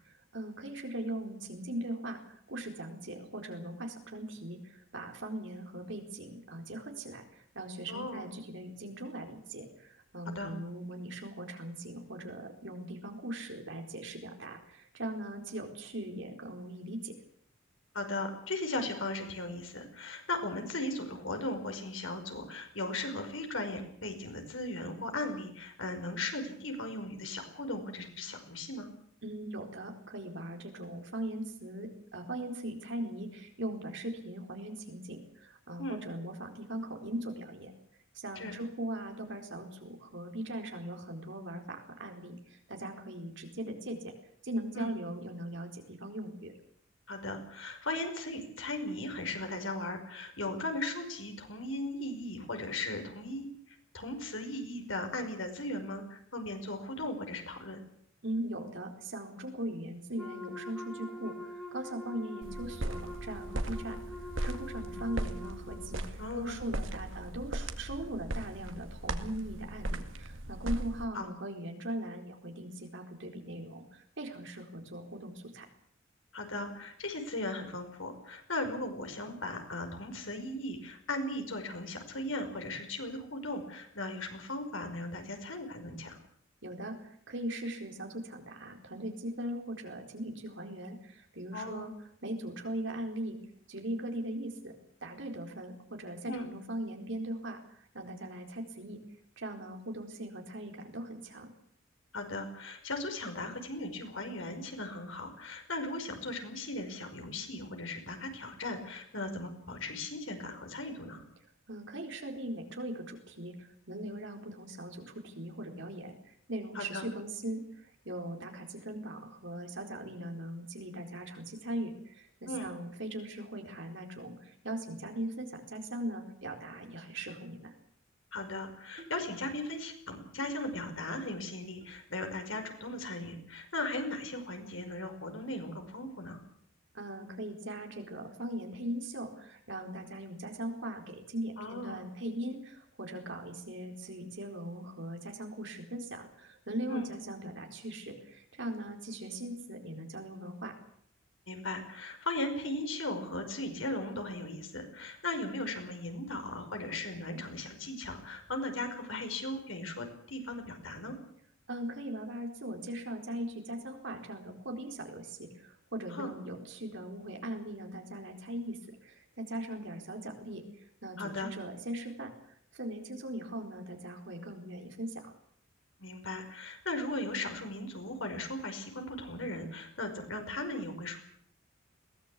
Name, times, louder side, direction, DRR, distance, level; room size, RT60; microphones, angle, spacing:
voice 1, 0.3-17.2 29.2-37.7 38.1-44.1 44.4-46.5 58.2-64.0 64.4-75.7 86.6-91.9 92.2-93.4 93.7-94.7 95.0-97.6 97.9-99.0 99.4-101.5 111.7-127.8 136.9-150.7 161.7-172.3 172.7-175.3, right 1 dB, 65° right, 4 dB, 4.4 m, -40 dB
voice 2, 7.9-8.3 10.3-10.6 17.9-28.9 35.8-36.0 38.4-38.6 44.7-44.9 47.1-57.8 66.2-66.6 71.1-71.3 76.3-86.2 91.5-91.9 96.3-96.5 102.1-111.2 116.8-117.1 122.5-122.7 128.3-136.4 141.6-142.0 146.9-147.1 151.5-161.1 166.1-166.4 171.2-171.5 176.0-181.2, left 2 dB, 85° left, 5 dB, 5.4 m, -37 dB
Wind instrument woodwind instrument, 60.2-65.9, left 1 dB, ahead, 2.8 m, -44 dB
sound 1, 62.4-71.1, right 1 dB, 85° right, 1.9 m, -38 dB
sound 2, 129.0-129.3 129.7-130.0 130.4-130.7 131.1-131.4 131.8-131.9 132.5-132.7 133.3-133.4 134.1-134.2 134.8-135.0, right 1 dB, 45° right, 3.7 m, -54 dB
22.0 x 18.0 x 8.5 m, 0.65 s
head